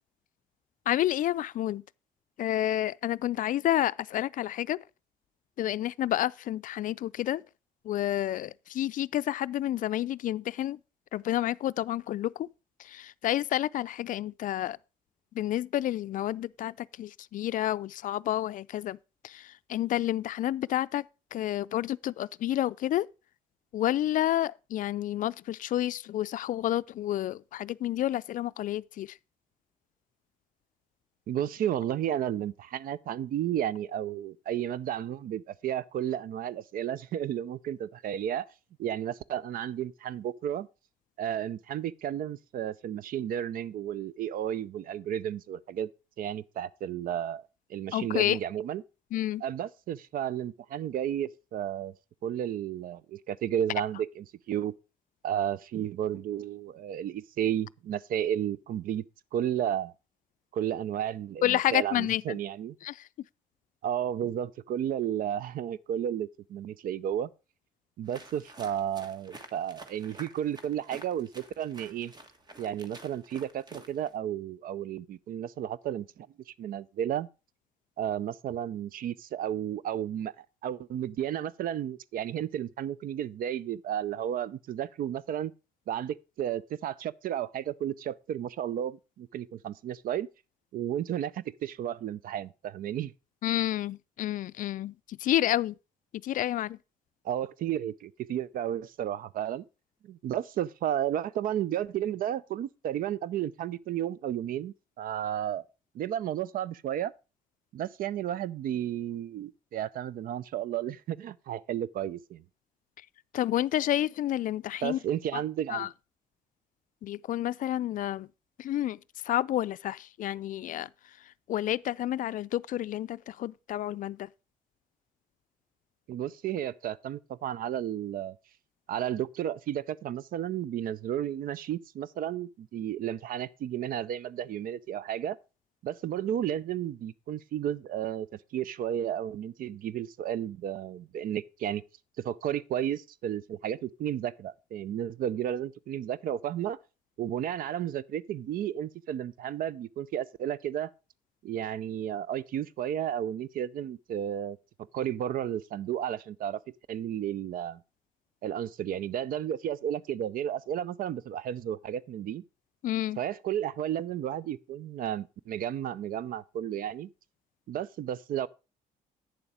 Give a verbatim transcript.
عامل ايه يا محمود؟ آه انا كنت عايزة اسألك على حاجة. بما ان احنا بقى في امتحانات وكده، وفي في كذا حد من زمايلي بيمتحن. ربنا معاكم طبعا كلكم. كنت عايزة اسألك على حاجة. انت بالنسبة للمواد بتاعتك الكبيرة والصعبة وهكذا، انت الامتحانات بتاعتك آه، برضو بتبقى طويلة وكده، ولا يعني multiple choice وصح وغلط وحاجات من دي، ولا أسئلة مقالية كتير؟ بصي والله انا الامتحانات عندي يعني او اي ماده عموما بيبقى فيها كل انواع الاسئله اللي ممكن تتخيليها. يعني مثلا انا عندي امتحان بكره. آه، امتحان بيتكلم في في الماشين ليرنينج والاي اي والالجوريزمز والحاجات يعني بتاعت الماشين ليرنينج اوكي. عموما. امم. آه، بس فالامتحان جاي في في كل الكاتيجوريز. عندك ام سي كيو، في برضو الايساي مسائل كومبليت، كل كل انواع كل حاجة المسائل عامه اتمناها. يعني. اه بالظبط كل ال... كل اللي تتمنيه تلاقيه جوه. بس ف... ف يعني في كل كل حاجه، والفكره ان ايه، يعني مثلا في دكاتره كده او او اللي بيكون الناس اللي حاطه الامتحان مش منزله آه مثلا شيتس او او م- او مديانا مثلا يعني هنت الامتحان ممكن يجي ازاي. بيبقى اللي هو انتوا ذاكروا مثلا بقى عندك ت- تسعة تشابتر او حاجه، كل تشابتر ما شاء الله ممكن يكون خمسين سلايد، وانتوا هناك هتكتشفوا بقى في الامتحان، فاهماني؟ امم امم امم كتير قوي. كتير قوي يا معلم. هو كتير كتير قوي الصراحه فعلا. بس فالواحد طبعا بيقعد يلم ده كله تقريبا قبل الامتحان بيكون يوم او يومين، ف بيبقى الموضوع صعب شويه. بس يعني الواحد بي... بيعتمد ان هو ان شاء الله هيحل كويس يعني. طب وانت شايف ان الامتحان بس انتي بيكون عندك عن... بيكون مثلا صعب ولا سهل يعني؟ ولا هي بتعتمد على الدكتور اللي انت بتاخد تبعه المادة؟ بصي هي بتعتمد طبعا على ال... على الدكتور. في دكاتره مثلا بينزلوا لنا شيتس مثلا دي الامتحانات تيجي منها زي ماده هيومانيتي او حاجه. بس برضو لازم بيكون في جزء آه، تفكير شويه، او ان انت تجيبي السؤال ب... بانك يعني تفكري كويس في ال- في الحاجات وتكوني مذاكره. يعني بنسبه كبيره لازم تكوني مذاكره وفاهمه، وبناء على مذاكرتك دي انت في الامتحان بقى بيكون في اسئله كده يعني اي كيو شويه، او ان انت لازم ت- تفكري بره الصندوق علشان تعرفي تحلي الانسر. يعني ده ده بيبقى فيه اسئله كده، غير اسئله مثلا بتبقى حفظ وحاجات من دي. امم. فهي في كل الاحوال لازم الواحد يكون آه، مجمع مجمع كله يعني. بس بس لو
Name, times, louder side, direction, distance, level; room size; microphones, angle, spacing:
voice 1, 0.9-1.8 2.4-4.8 5.6-7.4 7.8-10.8 11.1-12.5 12.8-14.8 15.4-19.0 19.2-21.0 21.3-23.1 23.7-29.1 47.9-48.4 49.1-49.4 61.4-62.4 62.8-63.0 93.4-95.7 96.2-96.8 113.3-115.0 115.7-115.9 117.0-118.3 118.6-119.0 119.3-120.9 121.5-124.3 162.8-163.2, left 13 dB, 55° left, 0.4 m, -29 dB
voice 2, 31.3-38.5 38.8-40.7 41.2-45.9 46.2-47.4 47.7-48.8 49.4-51.9 52.2-54.7 55.2-59.0 59.3-59.9 60.5-62.8 63.8-67.3 68.0-72.1 72.6-77.3 78.0-80.3 80.6-85.5 85.9-90.3 90.7-93.1 97.2-99.6 100.0-105.7 105.9-107.1 107.7-112.4 114.8-115.9 126.1-128.4 128.9-135.4 135.8-141.8 142.2-146.8 147.2-150.9 151.4-154.6 154.9-156.6 156.9-157.8 158.4-162.4 163.2-167.1 167.7-168.5, right 10 dB, 65° right, 0.5 m, -33 dB
sound 1, 68.0-74.2, right 2 dB, 25° right, 1.5 m, -49 dB
9.1 x 7.1 x 4.8 m
cardioid pair, 105°, 16 cm